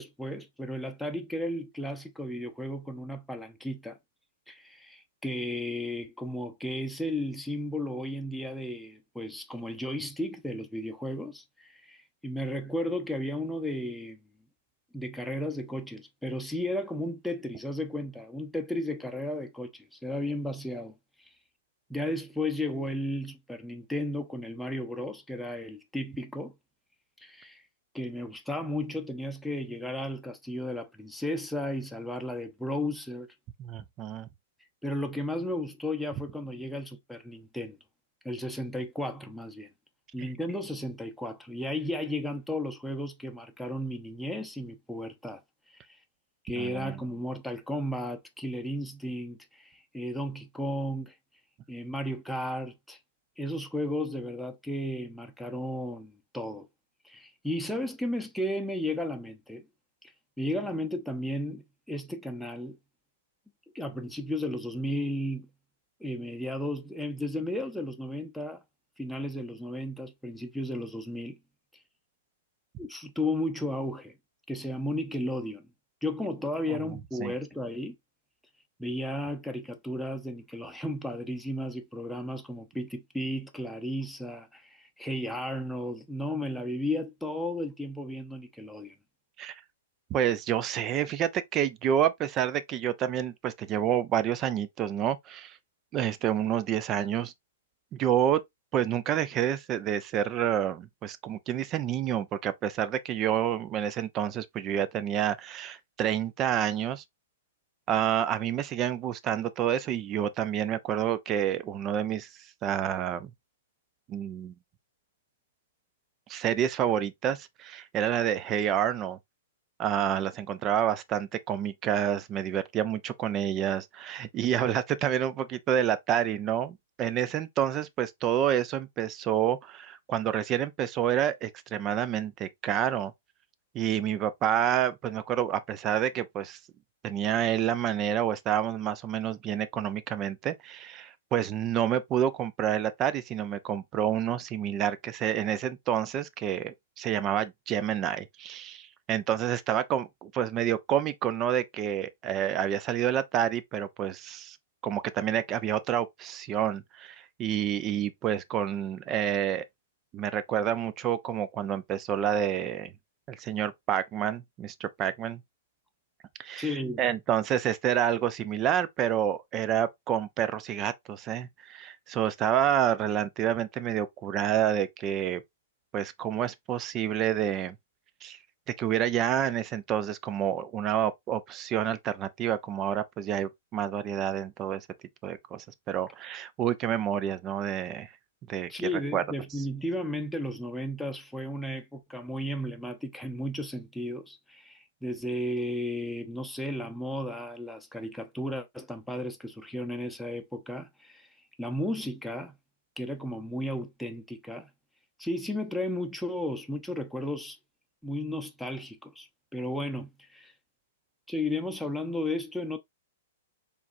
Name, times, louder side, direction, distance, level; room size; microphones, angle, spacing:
voice 1, 0.0-4.0 4.5-14.2 14.9-20.9 21.9-26.5 27.2-27.6 27.9-33.3 34.8-37.8 38.2-39.7 40.1-45.4 45.7-45.8 46.4-51.1 51.7-53.0 53.4-56.7 57.0-59.6 60.4-62.8 63.7-65.5 66.0-68.6 69.0-71.4 72.8-74.1 74.5-75.6 76.0-78.0 78.8-89.0 166.6-167.0 188.7-201.3 201.6-202.5 203.0-204.7 205.2-207.6 208.0-210.5 211.3-212.8, left 1 dB, ahead, 0.8 m, -34 dB
voice 2, 33.6-34.3 40.2-40.3 46.6-47.0 76.7-77.3 89.4-89.6 90.1-95.6 95.9-97.3 97.9-98.4 98.7-107.0 107.9-112.3 112.6-113.3 114.1-114.5 116.3-119.2 119.8-133.1 133.7-136.6 137.0-154.6 154.8-159.6 160.1-162.9 163.3-165.4 166.4-175.4 175.9-177.8 178.2-178.4 178.7-184.9 185.2-188.1 188.5-189.2, right 10 dB, 30° right, 0.6 m, -28 dB
4.6 x 3.4 x 2.6 m
hypercardioid pair, 115°, 0 cm